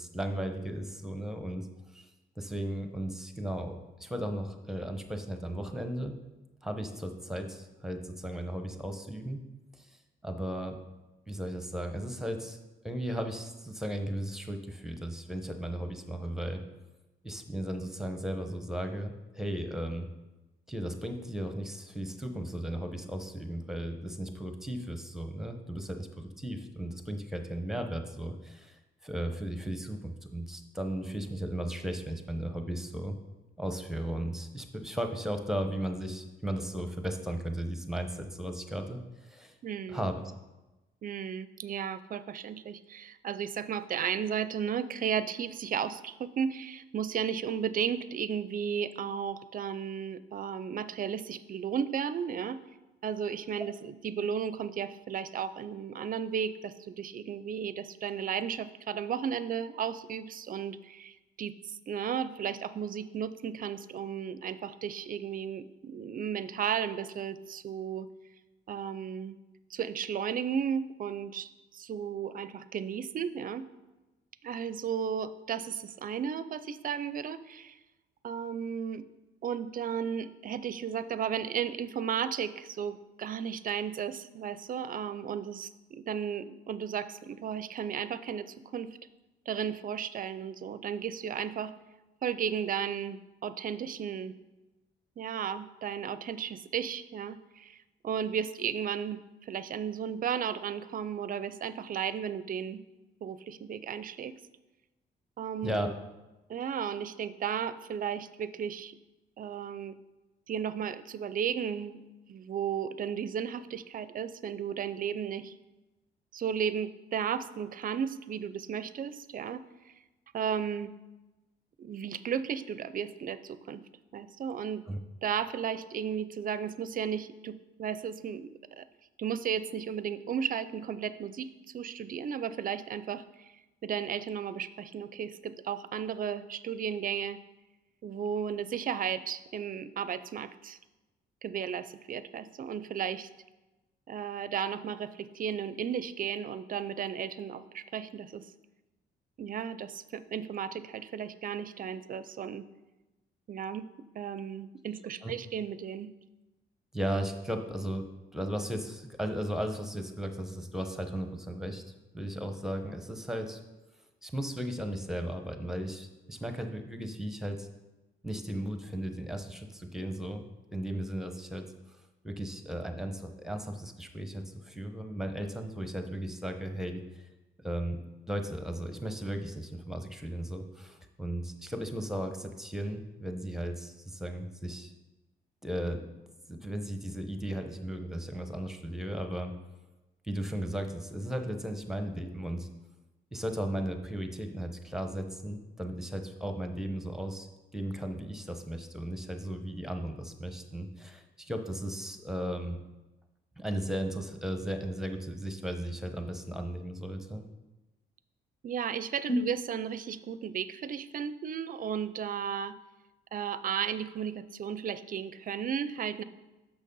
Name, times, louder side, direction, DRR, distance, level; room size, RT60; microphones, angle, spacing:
voice 1, 0.0-1.7 1.9-2.1 2.4-6.1 6.6-9.4 9.7-10.0 10.2-10.8 11.3-12.6 12.8-16.6 17.2-20.1 20.7-33.2 33.6-39.6 39.9-40.2 105.6-105.9 124.9-125.0 155.2-155.3 156.9-158.0 158.3-161.8 162.1-163.6 164.2-167.7 168.2-177.3 177.6-178.0 178.3-184.9 185.6-186.0 186.5-189.5 190.2-192.7 193.3-202.8 203.6-207.4 209.3-209.4, right 1 dB, ahead, 6 dB, 0.9 m, -36 dB
voice 2, 39.6-40.1 41.0-52.6 53.0-68.1 68.7-69.4 69.7-73.7 74.4-77.8 78.2-79.1 79.4-89.0 89.5-91.7 92.2-94.4 95.2-97.8 98.0-102.8 103.2-104.4 105.4-105.9 106.5-109.0 109.4-110.0 110.5-115.5 116.3-119.9 120.3-120.9 121.8-123.8 124.1-124.8 125.2-128.8 129.2-133.5 133.8-137.4 138.0-140.8 141.4-143.3 144.1-148.5 149.4-152.7 153.5-153.9 154.2-156.1 208.6-212.8 213.3-216.2, right 8 dB, 45° right, 14 dB, 0.5 m, -34 dB
6.4 x 6.0 x 5.4 m, 1.1 s
cardioid pair, 90°, 20 cm